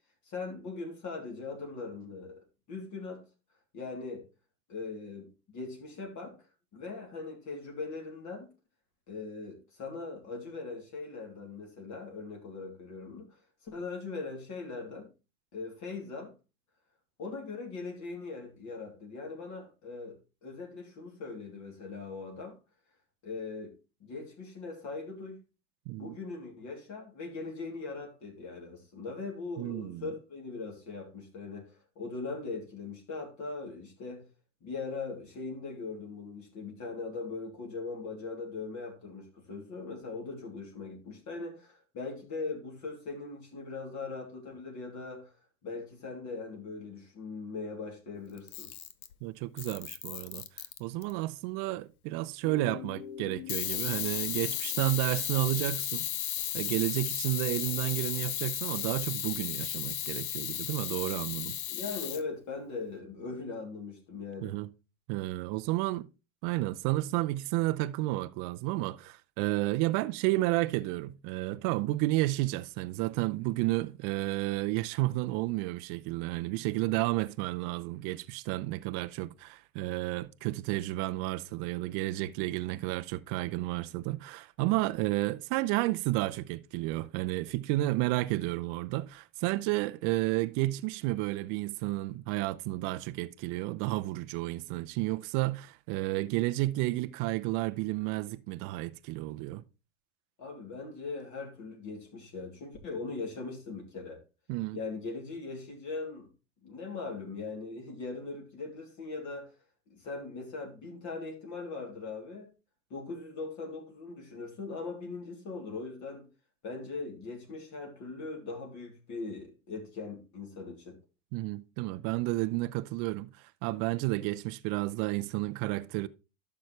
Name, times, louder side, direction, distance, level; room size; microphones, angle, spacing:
voice 1, 0.2-2.4 2.7-3.2 3.7-4.3 4.7-6.3 6.7-8.5 9.1-13.3 13.6-15.1 15.5-16.3 17.2-22.6 23.2-23.7 24.0-25.4 26.0-34.3 34.6-45.3 45.6-48.7 61.7-64.6 100.4-104.2 104.7-106.3 106.6-109.5 109.9-112.5 112.9-116.3 116.6-121.0, left 4 dB, 40° left, 3.0 m, -40 dB
voice 2, 29.6-30.1 49.2-50.4 50.8-56.1 56.5-61.6 64.4-64.7 65.1-66.1 66.4-99.6 104.5-104.8 121.3-126.1, right 18 dB, 50° right, 0.7 m, -31 dB
Camera, 48.4-49.1 49.6-51.1 53.5-62.2, left 12 dB, 75° left, 0.9 m, -34 dB
sound 1, 52.4-56.0, left 10 dB, 55° left, 2.8 m, -46 dB
11.5 x 6.4 x 3.2 m
hypercardioid pair, 95°, 44 cm